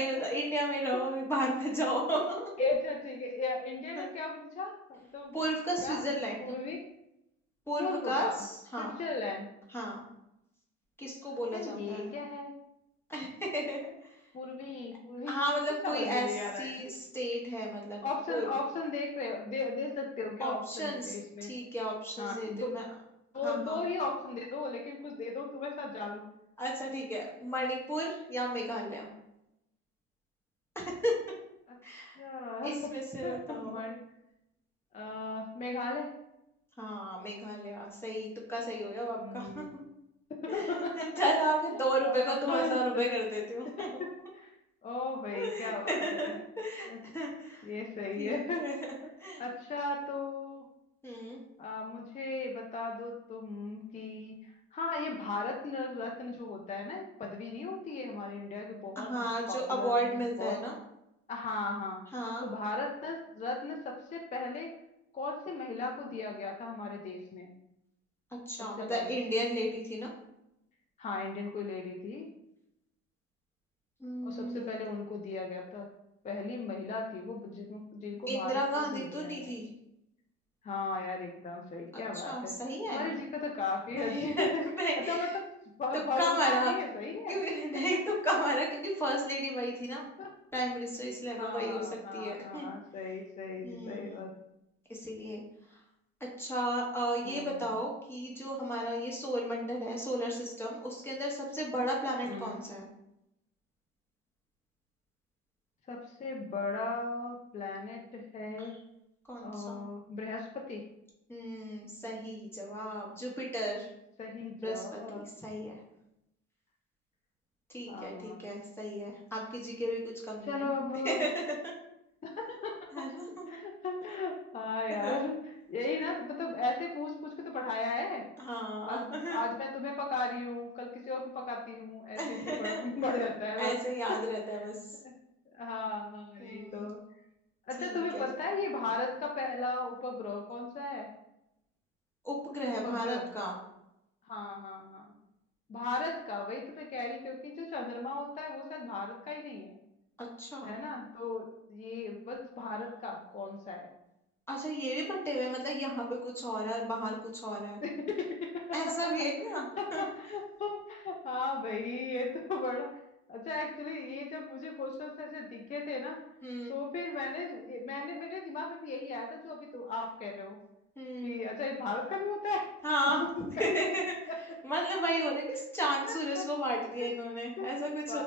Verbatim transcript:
India में रहो, बाहर में जाओ। अच्छा ठीक है, इंडिया में क्या पूछा? तो पूर्व का स्विट्जरलैंड। पूर्वी पूर्व का स्विट्जरलैंड। हाँ, किसको बोला जाता है? ये क्या है? पूर्वी पूर्वी हाँ मतलब कोई ऐसी स्टेट है, मतलब ऑप्शन ऑप्शन देख रहे हो, दे, दे सकते हो क्या ऑप्शंस? ठीक है ऑप्शंस देती हूँ मैं। दो दो ही ऑप्शन दे दो, लेकिन कुछ दे दो, तुम्हें साथ जान लो। अच्छा ठीक है, मणिपुर या मेघालय? अच्छा इसमें से बताओ। मेघालय। हाँ मेघालय सही, तुक्का सही हो गया आपका। चलो आपके दो रुपए को दो हजार रुपए कर देती हूँ। ओ भाई क्या बात है, ये सही है। ठीक है। अच्छा तो हम्म आ, मुझे बता दो तुम कि हाँ, ये भारत न- रत्न जो होता है ना, एक पदवी नहीं होती है हमारे इंडिया की, बहुत हाँ जो पॉपुलर, अवार्ड मतलब मिलता है बहुत। ना। हाँ हाँ। तो हाँ भारत न- रत्न सबसे पहले कौन सी महिला को दिया गया था हमारे देश में? अच्छा, सबसे मतलब पहले। इंडियन लेडी थी ना। हाँ, इंडियन कोई लेडी थी, और सबसे पहले हम्म उनको दिया गया था। पहली महिला थी वो, जिन, जिनको इंदिरा भारत गांधी रत्न तो दिया नहीं गया। थी? हाँ यार, एकदम सही, क्या अच्छा बात है, सही है। तुम्हारी जीके तो काफी अच्छी है। मैं अच्छा मतलब फ- तुक्का फर्स्ट बार मारा, नहीं है, सही है। क्योंकि नहीं तुक्का मारा क्योंकि फर्स्ट लेडी वही थी ना, प्राइम मिनिस्टर, इसलिए लगा वही हो हाँ सकती है। हाँ हाँ, सही सही सही हम्म बात। इसीलिए। अच्छा अ, ये हम्म बताओ कि जो हमारा ये सौर मंडल है, सोलर सिस्टम, उसके अंदर सबसे बड़ा प्लैनेट हम्म कौन सा है? सबसे बड़ा प्लैनेट है अ, कौन सा? बृहस्पति। हम्म सही जवाब, जुपिटर। सही बृहस्पति जवाब। सही है। ठीक है ठीक हाँ है सही है, आपकी जीके भी कुछ कम नहीं चलो अब। है। है ना। हाँ यार, यही ना, मतलब ऐसे पूछ पूछ के तो पढ़ाया है। हाँ। आज आज मैं तुम्हें पका रही हूँ, कल किसी और को पकाती हूँ, ऐसे ऐसे बढ़ बढ़ जाता है बस। ऐसे याद रहता है बस। हाँ हाँ, यही तो। हम्म अच्छा, तुम्हें ठीक है। पता है ये भारत का पहला उपग्रह कौन सा है? उपग्रह भारत उपग्रह। का? हाँ हाँ हाँ, भारत का, वही तो मैं कह रही, क्योंकि जो चंद्रमा होता है वो शायद भारत का ही नहीं है, अच्छा। है ना? तो ये बस भारत का कौन सा है? अच्छा ये भी बटे हुए हैं, मतलब यहाँ पे कुछ और है और बाहर कुछ और है, ऐसा भी है क्या? हाँ भाई, ये तो बड़ा अच्छा। एक्चुअली ये जब मुझे क्वेश्चन ऐसे दिखे थे ना, हम्म तो फिर मैंने मैंने मेरे दिमाग में भी यही आया था जो अभी तुम आप कह रहे हो, हम्म कि अच्छा ये भारत का भी होता है। हाँ। मतलब वही हो रहा है कि चांद सूरज को बांट दिया इन्होंने, ऐसा कुछ।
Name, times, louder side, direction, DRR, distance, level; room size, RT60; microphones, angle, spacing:
voice 1, 0.0-2.5 4.0-4.1 5.3-6.4 7.7-8.9 9.7-10.0 11.0-12.2 13.1-14.1 15.3-16.3 16.6-18.0 18.3-18.5 20.4-21.2 21.5-22.9 23.4-23.8 26.6-29.1 30.8-31.1 31.8-32.2 32.6-33.9 36.8-39.8 40.5-44.0 45.3-47.7 48.2-49.4 51.0-51.4 59.0-60.8 62.1-62.4 68.5-70.1 74.0-74.7 78.3-79.7 81.9-83.1 84.0-85.4 86.2-86.7 87.3-90.1 90.5-92.7 93.6-94.2 94.9-95.4 96.4-102.9 109.3-109.8 111.3-113.9 114.6-115.8 117.7-120.7 121.0-121.7 122.9-123.6 124.1-124.2 125.0-125.2 128.4-129.4 132.2-132.9 133.6-134.7 136.4-136.9 137.8-138.2 142.2-143.6 150.2-150.8 154.5-157.8 158.7-160.1 166.4-166.8 171.0-171.3 172.8-173.3 173.6-174.1 174.6-178.2, equal, 10° left, -3 dB, 0.7 m, -34 dB
voice 2, 2.6-5.4 5.8-6.0 6.4-6.8 7.8-8.4 8.8-9.5 11.5-12.5 14.3-15.4 15.8-16.8 18.0-21.5 22.2-22.7 23.3-26.2 31.7-31.8 32.2-32.9 33.2-34.0 34.9-36.1 39.2-39.7 40.4-41.1 42.0-43.1 43.8-44.1 44.4-44.5 44.8-46.3 46.8-47.0 47.6-48.7 49.4-50.6 51.6-59.9 60.4-60.6 61.3-62.0 62.4-64.7 65.1-67.5 68.8-69.1 71.0-72.3 74.2-75.9 76.2-79.5 80.6-82.5 82.9-84.6 85.1-85.4 85.8-87.4 89.9-90.3 91.3-94.3 97.2-97.7 102.2-102.6 105.9-108.7 109.4-110.8 114.2-115.2 117.9-118.5 120.4-121.2 122.2-122.7 123.5-128.2 128.8-133.7 134.1-134.2 135.5-137.0 137.7-141.1 142.8-143.3 144.3-145.1 145.7-149.8 150.6-153.9 157.8-158.9 159.8-162.9 163.3-166.2 166.7-170.6 171.2-172.6 173.2-174.0 176.0-176.4 177.0-177.1 177.6-177.7 178.1-178.2, left 3 dB, 25° left, 1 dB, 0.4 m, -37 dB
2.9 x 2.1 x 2.9 m, 0.83 s
supercardioid pair, 85°, 31 cm